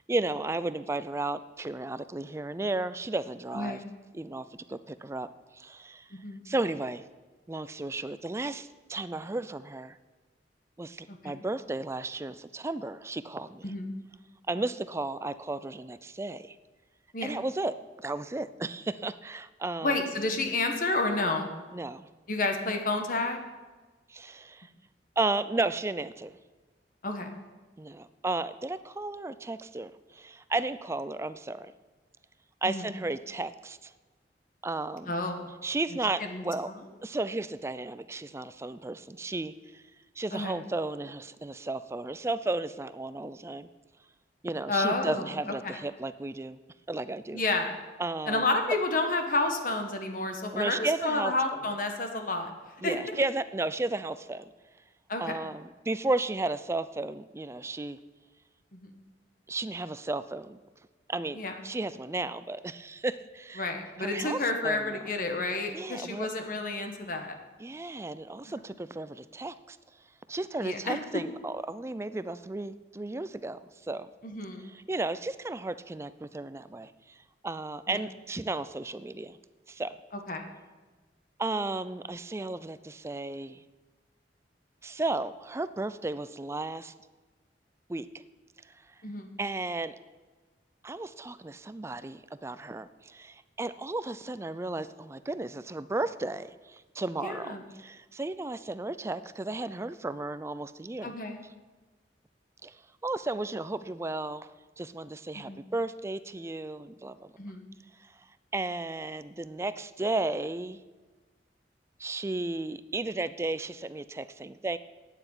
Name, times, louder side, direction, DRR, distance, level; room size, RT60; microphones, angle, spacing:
voice 1, 0.1-3.8 4.1-6.0 6.5-7.0 7.5-10.0 10.8-13.7 14.5-16.6 17.2-20.0 21.7-22.1 24.1-24.7 25.2-26.4 27.8-31.7 32.6-33.9 34.6-35.1 35.6-36.7 37.0-39.8 40.2-43.7 44.4-46.6 46.9-47.4 48.0-48.5 50.5-51.3 52.8-54.5 55.2-58.0 59.5-60.6 61.1-61.4 61.6-63.7 64.0-65.1 65.7-66.3 67.6-69.8 70.3-73.6 73.9-74.1 74.7-77.2 77.4-79.4 79.7-80.0 81.4-83.6 84.8-86.9 87.9-88.1 89.4-90.0 90.8-101.1 102.6-102.8 103.0-104.5 104.8-107.3 108.0-108.1 108.5-110.8 112.0-114.8, right 2 dB, 15° right, 14 dB, 0.4 m, -34 dB
voice 2, 3.5-3.8 6.1-6.4 11.1-11.4 13.6-13.9 17.1-17.3 19.8-21.5 22.3-23.4 27.0-27.3 32.6-32.9 35.1-35.5 36.2-36.4 40.3-40.5 44.7-45.3 45.6-45.8 47.3-47.7 48.3-52.5 52.8-53.0 55.1-55.4 58.7-58.9 61.3-61.5 63.6-67.4 70.6-71.0 74.2-74.7 77.9-78.0 80.3-80.4 89.0-89.3 97.2-97.6 101.0-101.4 105.3-105.6 107.4-107.6, left 2 dB, 50° left, 5 dB, 1.4 m, -30 dB
9.2 x 7.7 x 8.9 m, 1.3 s
head